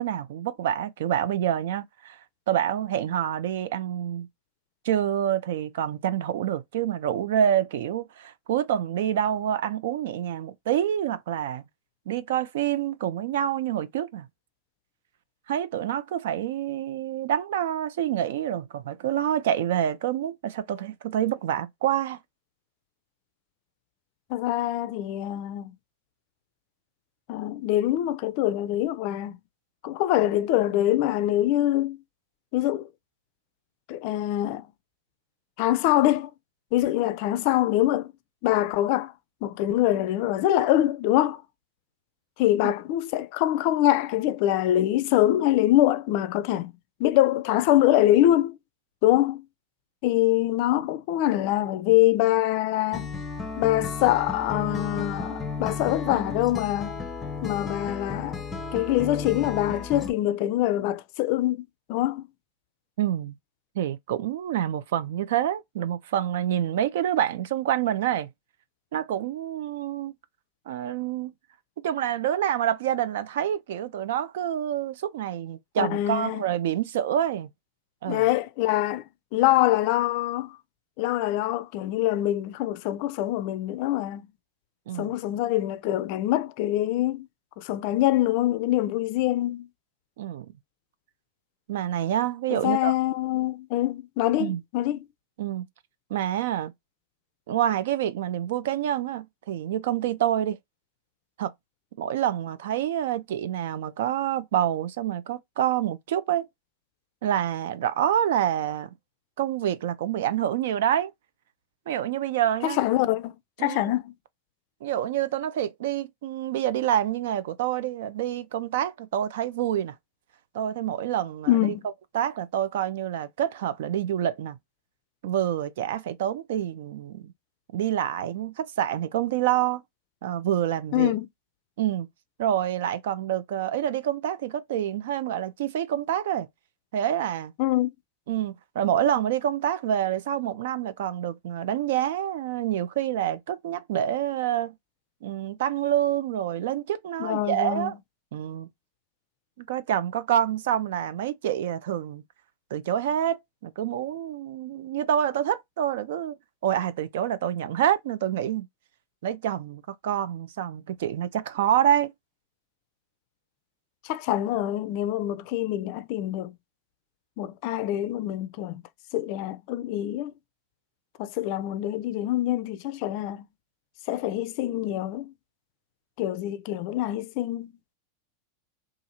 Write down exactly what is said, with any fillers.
nào cũng vất vả, kiểu, bảo bây giờ nha, tôi bảo hẹn hò đi ăn trưa thì còn tranh thủ được, chứ mà rủ rê, kiểu, cuối tuần đi đâu ăn uống nhẹ nhàng một tí, hoặc là đi coi phim cùng với nhau như hồi trước là thấy tụi nó cứ phải đắn đo suy nghĩ, rồi còn phải cứ lo chạy về cơm nước, sao tôi thấy tôi thấy vất vả quá. Thật ra thì, ờ, ờ, đến một cái tuổi nào đấy, hoặc là cũng không phải là đến tuổi nào đấy, mà nếu như ví dụ, à, tháng sau đi, ví dụ như là tháng sau nếu mà bà có gặp một cái người nào đấy mà bà rất là ưng, đúng không? Thì bà cũng sẽ không không ngại cái việc là lấy sớm hay lấy muộn, mà có thể biết đâu tháng sau nữa lại lấy luôn, đúng không? Thì nó cũng không hẳn là bởi vì bà là bà sợ bà sợ vất vả đâu, mà mà bà là cái lý do chính là bà chưa tìm được cái người mà bà thực sự ưng, đúng không? Ừm, thì cũng là một phần như thế, là một phần là nhìn mấy cái đứa bạn xung quanh mình ấy, nó cũng, ờ, nói chung là đứa nào mà lập gia đình là thấy, kiểu, tụi nó cứ suốt ngày chồng con À. rồi bỉm sữa ấy. Ừ. Đấy, là lo là lo lo là lo, kiểu như là, mình không được sống cuộc sống của mình nữa, mà sống Ừm. cuộc sống gia đình là, kiểu, đánh mất cái cuộc sống cá nhân, đúng không? Những cái niềm vui riêng. Ừm. Mà này nhá, ví Thật dụ như có ra ừ, nói đi, Ừm. nói đi. Ừm, mà á, ngoài cái việc mà niềm vui cá nhân á, thì như công ty tôi đi, thật mỗi lần mà thấy, ơ, chị nào mà có bầu xong rồi có con một chút ấy, là rõ là công việc là cũng bị ảnh hưởng nhiều đấy. Ví dụ như bây giờ Chắc nha chắn rồi, chắc chắn rồi. ví dụ như tôi nói thiệt đi, ưm, bây giờ đi làm như nghề của tôi đi, đi công tác là tôi thấy vui nè, tôi thấy mỗi lần mà đi Ừm. công tác là tôi coi như là kết hợp là đi du lịch nè, vừa chả phải tốn tiền đi lại, khách sạn thì công ty lo, ờ, vừa làm việc. Ừm. Ừm, rồi lại còn được, ờ, ý là đi công tác thì có tiền thêm, gọi là, chi phí công tác ấy, thì ấy là Ừm. ừm, rồi mỗi lần mà đi công tác về rồi sau một năm lại còn được, ờ, đánh giá, ơ, nhiều khi là cất nhắc để, ơ, ừm, tăng lương rồi lên chức nó Rồi, dễ rồi. á. Ừm. Có chồng có con xong là mấy chị, à, thường từ chối hết, mà cứ muốn như tôi là tôi thích, tôi là cứ ôi, ai từ chối là tôi nhận hết, nên tôi nghĩ lấy chồng có con xong cái chuyện đó chắc khó đấy. Chắc chắn rồi, nếu mà một khi mình đã tìm được một ai đấy mà mình, kiểu, thực sự là ưng ý ấy, thật sự là muốn đến đi đến hôn nhân, thì chắc chắn là sẽ phải hy sinh nhiều đấy. Kiểu gì kiểu vẫn là hy sinh.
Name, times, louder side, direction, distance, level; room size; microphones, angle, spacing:
voice 1, 0.0-2.2 2.5-4.3 4.8-11.6 12.1-14.3 15.5-22.2 42.6-42.7 63.0-63.3 63.8-68.3 68.9-70.1 70.7-71.3 71.8-77.5 78.0-78.3 84.9-85.1 90.2-90.5 91.7-92.9 94.4-94.6 95.4-95.6 96.1-96.7 97.5-100.6 101.4-101.5 102.0-106.5 107.2-108.9 109.4-111.1 111.9-112.8 113.6-113.9 114.8-119.9 120.5-121.7 122.1-124.6 125.2-127.3 127.7-129.8 130.2-131.1 131.8-132.1 132.4-136.5 136.9-137.5 138.3-144.7 145.2-147.9 148.3-148.7 149.6-152.2 152.7-156.4 156.6-158.7 159.2-162.1, right 10 dB, 70° right, 0.4 m, -27 dB
voice 2, 24.3-25.7 27.3-29.4 29.8-32.0 32.5-32.9 33.9-34.7 35.6-36.3 36.7-38.1 38.4-39.1 39.4-41.4 42.4-46.7 47.0-48.6 49.0-49.4 50.0-53.1 53.6-57.0 57.4-58.4 58.7-62.3 75.8-76.4 78.1-79.0 79.3-80.6 81.0-84.3 85.0-87.3 87.6-89.7 92.5-95.1 112.6-113.3 113.6-114.1 121.5-121.8 130.9-131.3 137.6-137.9 147.2-148.0 164.0-166.5 167.4-168.8 169.1-170.3 171.2-173.5 174.1-175.3 176.2-177.7, left 14 dB, 55° left, 0.3 m, -24 dB
Acoustic guitar, 52.9-60.1, left 4 dB, 15° left, 0.7 m, -33 dB
2.7 x 2.4 x 2.8 m
hypercardioid pair, 105°, 0 cm